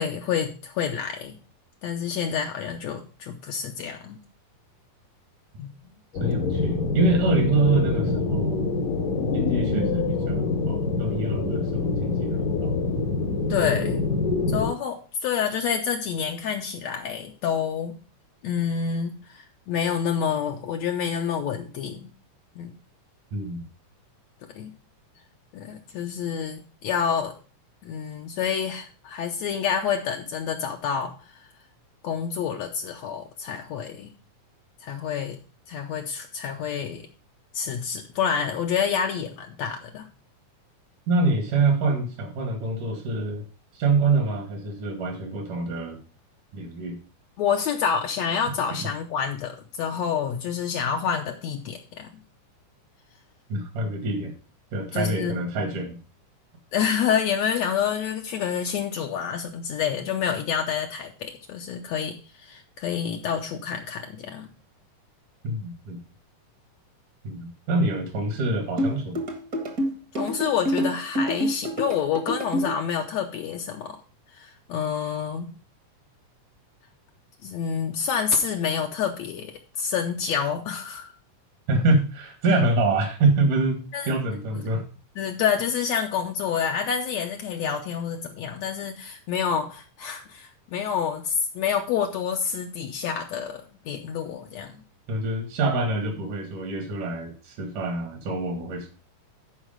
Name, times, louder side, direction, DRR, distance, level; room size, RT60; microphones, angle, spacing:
voice 1, 0.0-1.3 1.8-4.2 5.6-5.7 13.5-14.1 14.5-17.9 18.4-22.1 22.6-22.7 24.5-24.7 25.5-27.3 27.8-31.5 32.0-34.1 34.8-35.4 35.7-37.1 37.5-40.1 47.4-52.1 54.9-55.3 56.7-64.5 70.1-74.0 74.3-75.5 77.4-79.5 79.8-81.2 83.9-84.2 84.5-84.6 85.2-94.8, left 7 dB, 70° left, 2 dB, 1.9 m, -28 dB
sound 1, 6.1-14.7, left 3 dB, 85° left, 4.5 m, -25 dB
voice 2, 6.2-8.8 9.3-12.8 23.3-23.6 41.1-43.4 43.7-46.0 46.5-47.0 48.7-48.9 53.5-54.3 54.7-56.0 65.4-66.0 67.2-69.2 81.7-84.9 95.1-98.9, right 3 dB, 75° right, 4 dB, 3.2 m, -25 dB
sound 2, 68.8-72.8, equal, 45° right, 1.2 m, -26 dB
11.5 x 4.9 x 5.0 m, 0.37 s
omnidirectional pair, 3.6 m